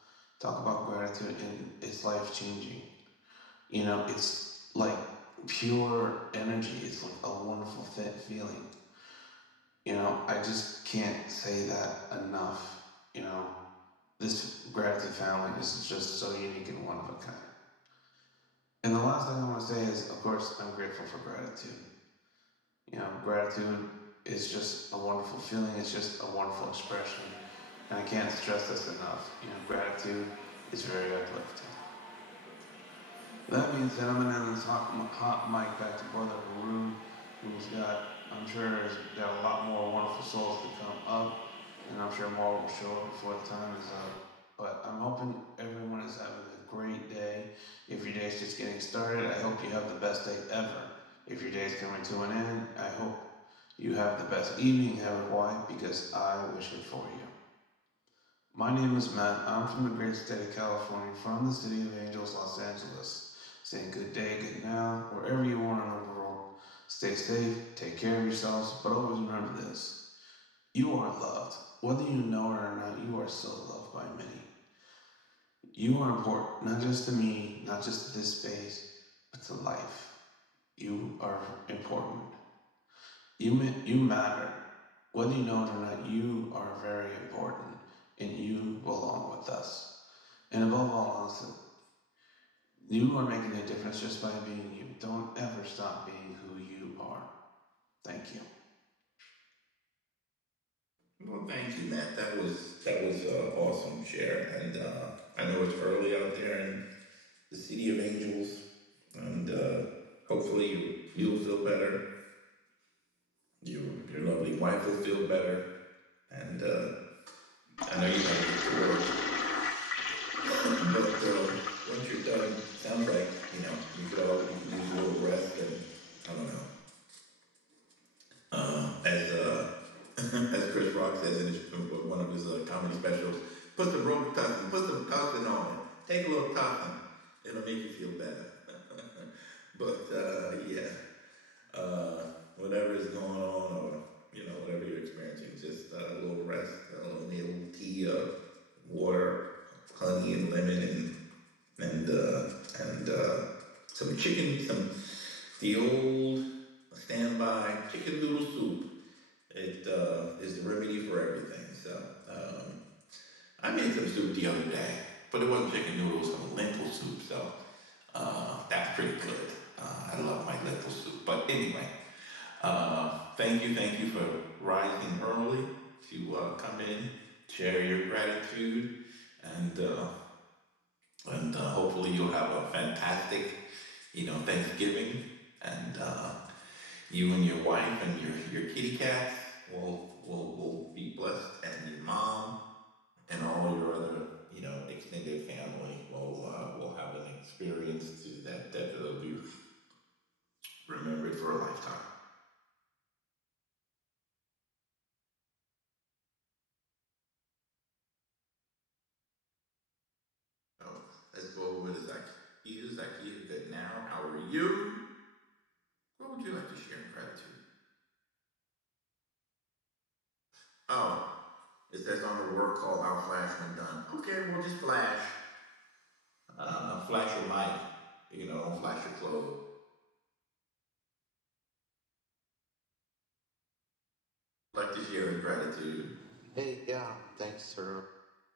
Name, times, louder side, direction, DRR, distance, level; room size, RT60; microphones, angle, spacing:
voice 1, 0.0-2.8 3.3-4.5 4.7-5.0 5.4-8.7 8.9-9.4 9.9-12.8 13.1-13.5 14.2-14.5 14.7-17.5 18.8-21.8 22.9-23.8 24.3-31.8 33.5-38.0 38.3-41.3 41.9-44.1 44.6-50.9 51.3-53.1 53.5-57.3 58.5-69.9 70.2-70.4 70.7-74.4 74.8-75.0 75.8-78.8 79.4-80.1 80.8-82.4 82.9-84.6 85.1-91.5 92.8-97.3 98.0-98.4 99.2-99.3, left 1 dB, 50° left, -1 dB, 1.0 m, -35 dB
sound 1, 26.8-44.1, equal, 5° left, 1.8 m, -50 dB
voice 2, 101.2-105.1 105.3-106.8 107.1-107.2 107.5-108.6 109.1-109.9 110.3-112.0 113.6-115.6 116.3-116.9 117.9-119.0 119.3-120.0 120.4-121.6 121.8-125.8 126.2-126.6 128.5-135.8 136.1-136.9 137.4-138.8 139.1-141.0 141.3-142.3 142.6-144.0 144.3-148.3 148.8-149.3 149.9-151.1 151.8-153.4 153.9-156.5 156.9-158.8 159.5-162.8 163.1-175.7 176.0-177.1 177.5-180.1 181.2-185.2 185.6-190.0 190.2-192.5 193.3-194.2 194.5-194.8 195.1-199.6 200.9-202.0 210.8-211.0 211.3-212.2 212.6-214.9 216.2-217.4 220.5-220.6 220.9-221.2 221.9-225.3 226.6-227.7 228.3-229.6 234.7-236.0, right 1 dB, 75° right, -2 dB, 1.5 m, -34 dB
Toilet flush, 117.8-126.4, left 4 dB, 75° left, 0.6 m, -37 dB
voice 3, 236.0-238.0, right 2 dB, 25° right, 5 dB, 0.4 m, -41 dB
8.6 x 4.6 x 2.8 m, 1.1 s
head